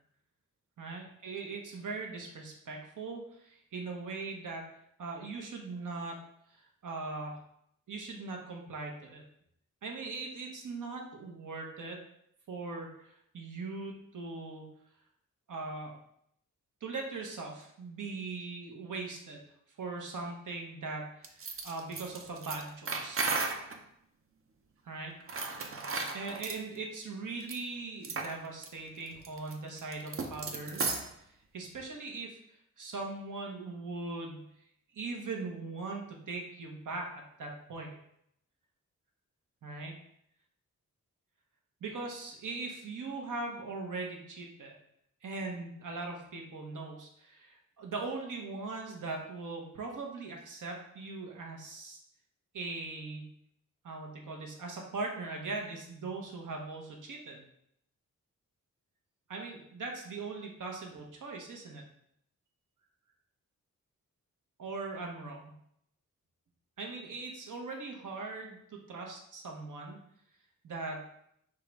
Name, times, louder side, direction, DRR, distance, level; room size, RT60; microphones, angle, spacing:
voice 1, 0.8-4.7 5.0-6.2 6.5-7.4 7.9-9.2 9.8-12.0 12.5-14.7 15.5-16.0 16.8-19.4 19.8-23.3 24.8-25.1 26.1-32.4 32.8-34.4 34.9-38.0 39.6-40.0 41.8-44.7 45.2-52.0 52.5-53.3 53.8-57.4 59.3-61.8 64.6-65.5 66.8-70.0 70.6-71.0, right 3 dB, 75° right, 1 dB, 1.1 m, -40 dB
sound 1, 21.2-23.8 25.2-26.6 27.4-27.6 28.0-28.3 28.6-28.7 29.1-31.1, right 4 dB, 45° right, 0.6 m, -35 dB
3.7 x 3.0 x 4.6 m, 0.72 s
wide cardioid pair, 125°, 32 cm